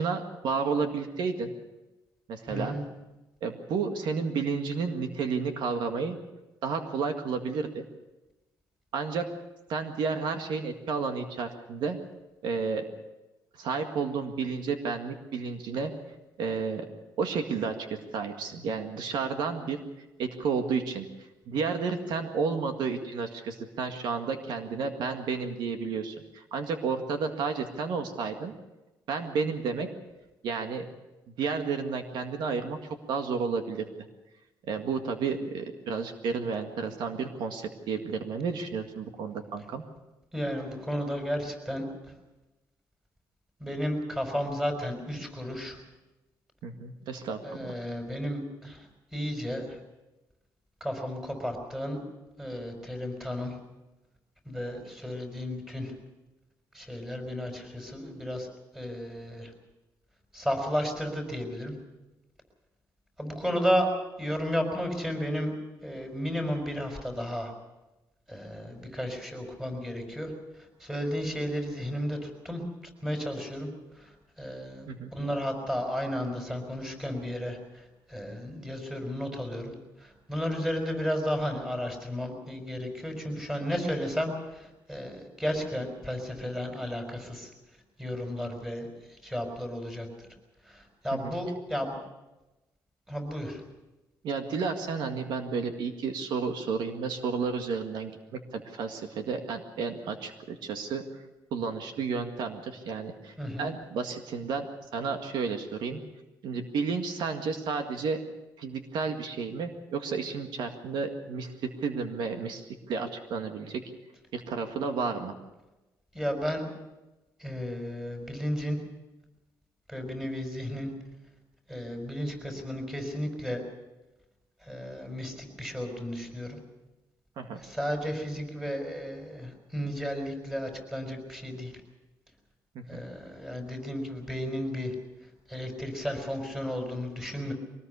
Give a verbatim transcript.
var olabilseydin Hı mesela, hı. e, bu senin bilincinin niteliğini kavramayı daha kolay kılabilirdi. Ancak sen diğer her şeyin etki alanı içerisinde e, sahip olduğun bilince, benlik bilincine e, o şekilde açıkçası sahipsin. Yani dışarıdan bir etki olduğu için. Diğerleri sen olmadığı için açıkçası sen şu anda kendine ben benim diyebiliyorsun. Ancak ortada sadece sen olsaydın ben benim demek, yani diğerlerinden kendini ayırmak çok daha zor olabilirdi. E, bu tabii e, birazcık derin ve enteresan bir konsept diyebilirim. Yani ne düşünüyorsun bu konuda kankam? Yani bu konuda gerçekten benim kafam zaten üç kuruş. Hı hı. Estağfurullah. Ee, benim iyice kafamı koparttığın e, terim tanım ve söylediğim bütün şeyler beni açıkçası biraz e, saflaştırdı diyebilirim. Bu konuda yorum yapmak için benim e, minimum bir hafta daha e, birkaç bir şey okumam gerekiyor. Söylediğin şeyleri zihnimde tuttum, tutmaya çalışıyorum. E, Hı hı. Bunları hatta aynı anda sen konuşurken bir yere e, yazıyorum, not alıyorum. Bunlar üzerinde biraz daha hani araştırmam e, gerekiyor. Çünkü şu an ne söylesem e, gerçekten felsefeden alakasız yorumlar ve cevaplar olacaktır. Hı Ya hı. bu ya ha buyur. Ya dilersen hani ben böyle bir iki soru sorayım ve sorular üzerinden gitmek tabii felsefede en, en açıkçası kullanışlı yöntemdir. Yani Hı hı. en basitinden sana şöyle sorayım. Şimdi bilinç sence sadece fiziksel bir şey mi yoksa işin içerisinde mistisizm ve mistikle açıklanabilecek bir tarafı da var mı? Ya ben eee, bilincin ve bir nevi zihnin eee, bilinç kısmının kesinlikle eee, mistik bir şey olduğunu düşünüyorum. Hı hı. Sadece fizik ve eee, nicellikle açıklanacak bir şey değil. Hı Eee, hı. Yani dediğim gibi beynin bir elektriksel fonksiyon olduğunu düşünmüyorum.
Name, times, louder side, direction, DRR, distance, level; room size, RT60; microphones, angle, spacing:
voice 1, 0.0-1.5 2.3-2.8 3.4-6.2 6.6-7.9 8.9-9.3 9.7-12.0 12.4-12.8 13.5-15.9 16.4-16.9 17.2-19.8 20.2-28.5 29.1-29.9 30.4-30.9 31.4-33.9 34.7-39.8 46.6-47.7 74.9-75.1 91.1-91.3 94.2-101.2 101.5-104.7 104.9-106.0 106.4-108.2 108.6-113.8 114.3-115.3 127.4-127.6 132.8-133.0, right 5 dB, 70° right, 5 dB, 1.9 m, -32 dB
voice 2, 2.5-2.8 40.3-41.8 43.6-45.8 47.4-49.8 50.8-52.0 52.4-53.6 54.4-55.9 56.7-58.5 58.7-59.5 60.3-61.7 63.2-63.9 64.2-65.5 65.8-67.5 68.3-70.3 70.8-72.6 73.0-73.7 73.9-87.5 88.0-88.9 89.2-90.3 90.6-92.0 93.1-93.6 103.4-103.7 116.1-116.7 117.4-118.8 119.9-120.9 121.7-123.6 124.6-126.6 127.6-131.7 132.9-134.9 135.5-137.5, equal, 5° right, 4 dB, 5.2 m, -33 dB
23.5 x 19.0 x 6.9 m, 1.0 s
cardioid pair, 150°, 8 cm